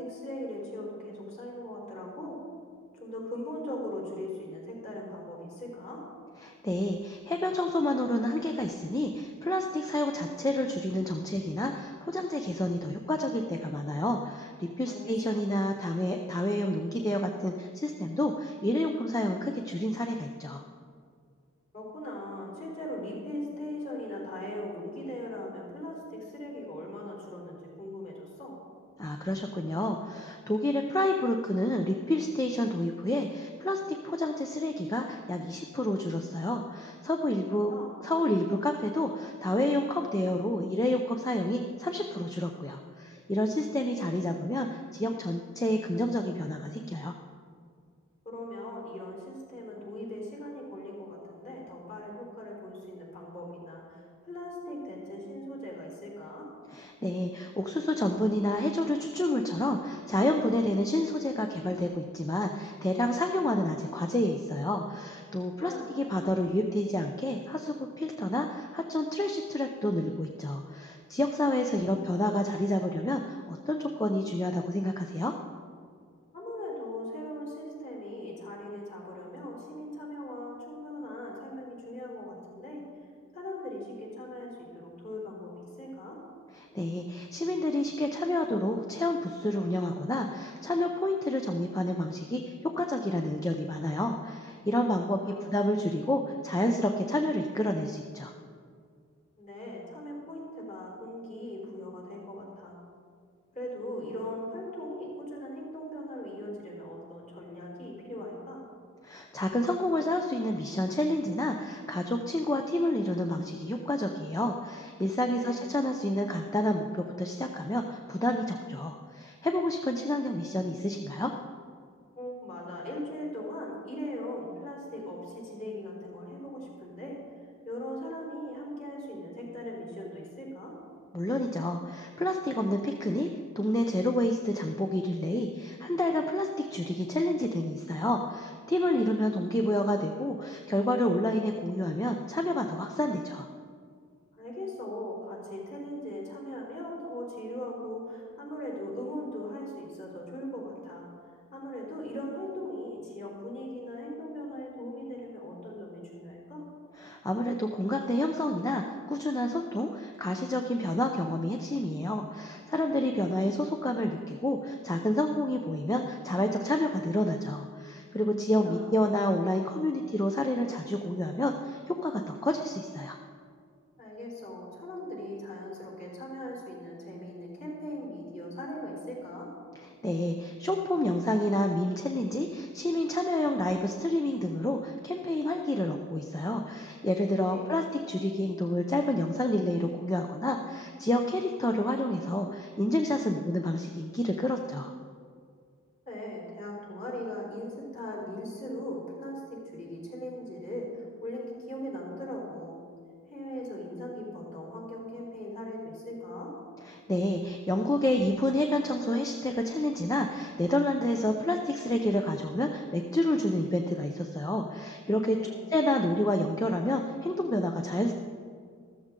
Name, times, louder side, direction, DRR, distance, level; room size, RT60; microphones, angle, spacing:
voice 1, 0.0-2.4 2.9-6.0 14.8-15.5 21.7-28.6 37.7-37.9 48.2-56.5 65.6-65.9 76.3-82.8 83.3-86.2 95.2-95.5 99.4-102.8 103.5-108.6 115.3-115.6 122.2-127.2 127.6-130.8 139.1-139.3 144.4-151.1 151.5-156.6 168.6-169.0 174.0-179.5 187.4-187.7 196.1-200.9 201.2-202.8 203.3-206.5 215.3-215.7, left 1 dB, 35° left, -3 dB, 4.2 m, -39 dB
voice 2, 6.4-20.6 29.0-37.7 38.0-47.1 56.7-75.3 86.5-98.3 109.0-121.3 131.1-133.3 133.6-143.5 157.0-173.2 180.0-194.9 206.8-215.4 215.7-218.1, left 1 dB, 15° left, 4 dB, 0.6 m, -29 dB
14.5 x 13.5 x 3.8 m, 2.1 s
head